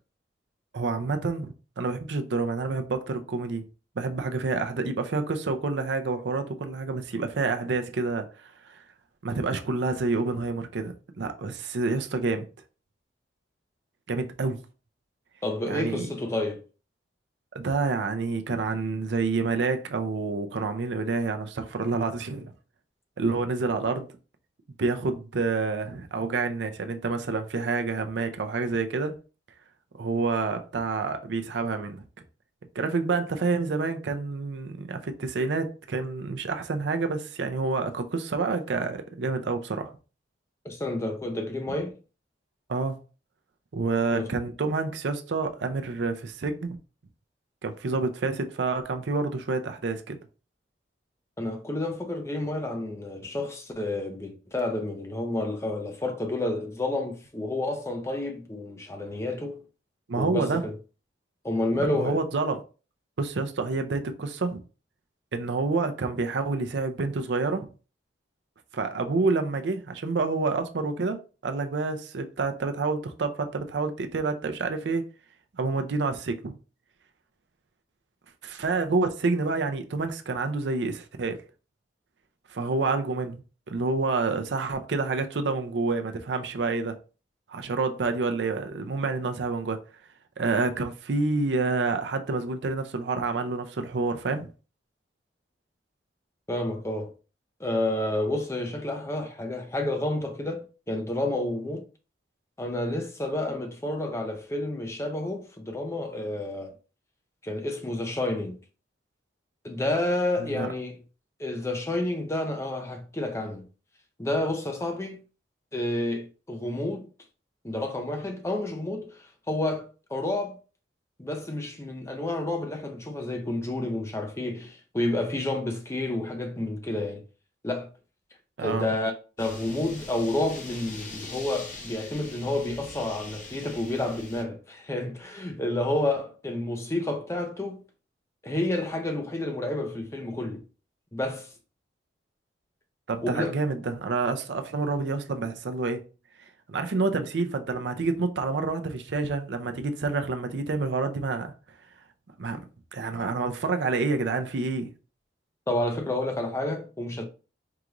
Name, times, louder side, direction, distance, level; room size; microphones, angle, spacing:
voice 1, 0.7-3.6 4.0-8.8 9.2-12.5 14.1-14.6 15.7-16.1 17.5-22.5 23.2-24.1 24.8-29.2 30.0-32.0 32.7-39.9 41.7-41.8 42.7-43.0 43.7-46.8 47.6-50.2 60.1-60.6 61.8-62.6 63.2-64.6 65.3-67.7 68.7-75.1 75.5-76.6 78.4-81.4 82.5-83.4 83.7-87.0 87.5-89.8 90.4-94.5 110.4-110.7 128.6-128.9 143.1-146.0 146.7-151.5 152.4-152.6 152.9-154.9, right 3 dB, 75° right, 0.5 m, -28 dB
voice 2, 15.4-16.6 40.6-41.9 44.1-44.3 51.4-59.6 60.2-60.7 61.4-62.2 96.5-97.1 97.6-101.8 102.6-106.7 107.4-108.6 109.6-111.0 111.4-113.7 114.2-115.2 115.7-117.1 117.6-120.6 121.2-127.2 127.6-127.9 128.6-129.1 129.4-137.8 138.4-140.6 141.1-141.5 143.2-143.5 155.7-157.2, left 1 dB, 15° left, 0.6 m, -30 dB
sound 1, 129.4-134.4, left 2 dB, 45° left, 0.9 m, -42 dB
4.8 x 2.5 x 2.9 m
head